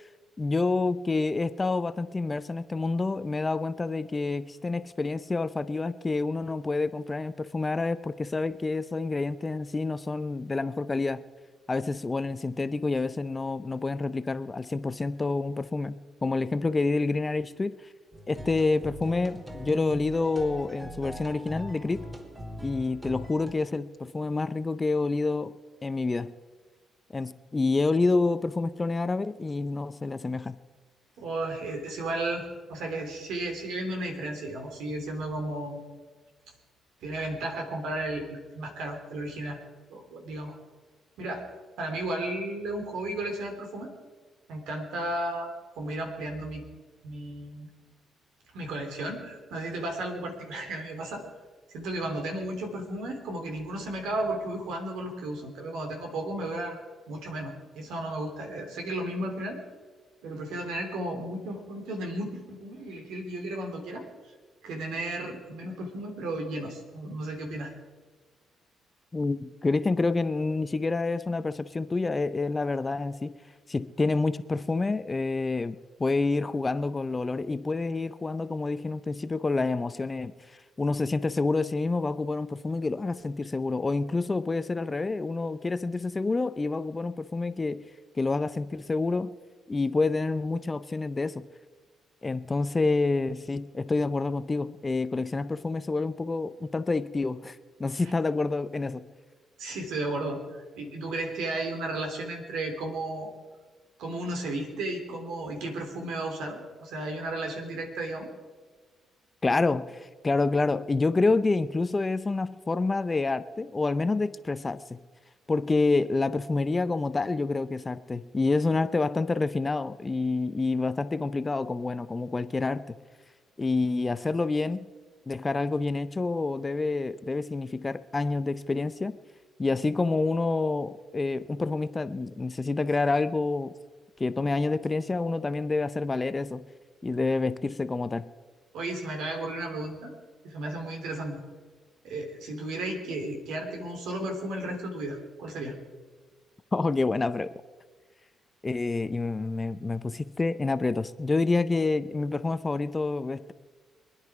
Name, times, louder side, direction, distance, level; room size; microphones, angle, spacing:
voice 1, 0.4-11.2 11.7-17.8 18.3-22.1 22.6-26.3 27.1-30.6 69.1-73.4 73.7-80.3 80.8-87.9 88.2-89.3 89.7-91.5 92.2-99.1 109.4-115.0 115.5-123.0 123.6-124.9 125.3-129.2 129.6-133.7 134.2-136.7 137.0-138.3 146.7-147.5 148.6-153.5, left 3 dB, 25° left, 0.6 m, -28 dB
sound 1, 18.1-23.5, equal, 20° right, 1.9 m, -40 dB
voice 2, 31.2-36.0 37.0-39.6 39.9-40.6 41.2-41.5 41.8-43.9 44.5-45.5 45.8-46.6 47.0-47.7 48.5-51.2 51.7-56.8 57.1-59.6 60.2-64.3 64.6-67.7 99.6-103.3 104.0-108.3 138.7-140.1 140.4-141.4 142.0-145.8, right 1 dB, 85° right, 3.1 m, -34 dB
24.5 x 9.9 x 4.8 m
cardioid pair, 90°, 0 cm